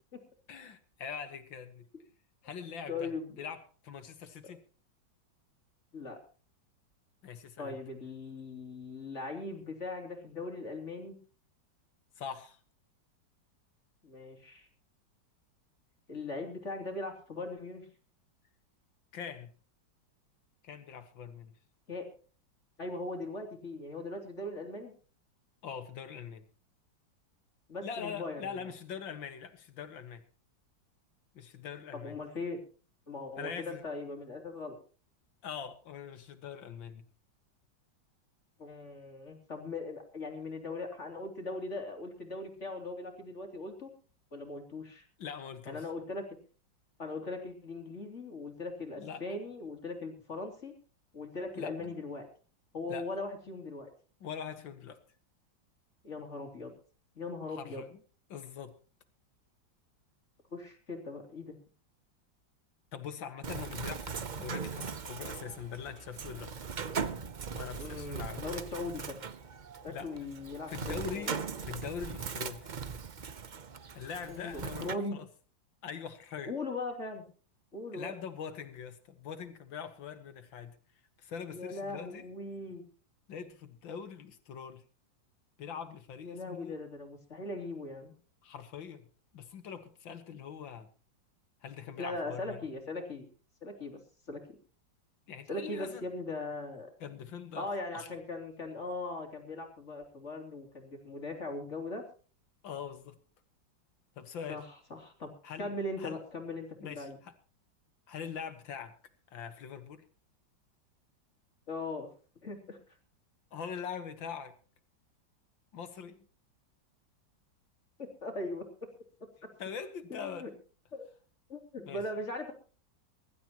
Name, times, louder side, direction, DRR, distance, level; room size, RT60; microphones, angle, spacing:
voice 1, 0.5-1.8 2.4-3.1 3.4-4.6 7.2-7.8 12.2-12.6 19.1-19.5 20.6-21.5 25.6-26.4 27.8-30.2 31.4-32.2 33.4-33.8 35.4-37.0 45.2-45.8 49.0-49.2 51.6-52.0 52.9-53.1 54.2-55.0 57.5-58.0 58.3-58.7 62.9-66.5 67.5-68.6 69.9-70.1 70.7-71.3 71.6-72.7 73.9-75.3 75.8-76.5 77.9-80.8 81.2-82.3 83.3-84.8 85.6-86.8 88.4-89.0 89.3-90.9 91.6-92.6 95.3-96.1 97.0-98.1 102.6-103.2 104.2-104.6 105.4-105.7 106.0-106.2 106.8-107.3 108.1-109.0 109.3-110.1 113.5-114.5 115.7-116.2 119.6-120.5 121.8-122.0, left 7 dB, 80° left, 9 dB, 2.3 m, -42 dB
voice 2, 2.9-3.4 5.9-6.2 7.6-11.1 14.0-14.7 16.1-17.8 21.9-22.1 22.8-24.9 27.7-28.7 31.9-32.6 33.1-34.8 38.6-43.9 44.3-45.0 45.6-46.4 47.0-50.7 51.1-52.3 52.7-53.9 56.0-56.7 57.1-57.8 60.5-61.5 67.7-69.1 69.8-71.3 74.3-75.2 76.4-77.2 77.7-78.1 81.5-82.8 86.2-88.1 92.0-93.2 93.6-94.0 94.3-94.6 95.5-96.9 97.5-102.0 104.5-105.3 105.6-107.2 111.7-112.1 112.4-112.8 118.0-118.9 120.1-120.5 120.9-121.1 121.5-122.5, left 2 dB, 35° left, 3 dB, 3.5 m, -39 dB
Bird, 63.4-74.9, right 6 dB, 75° right, 0.4 m, -40 dB
23.5 x 12.0 x 3.0 m, 0.38 s
omnidirectional pair, 2.1 m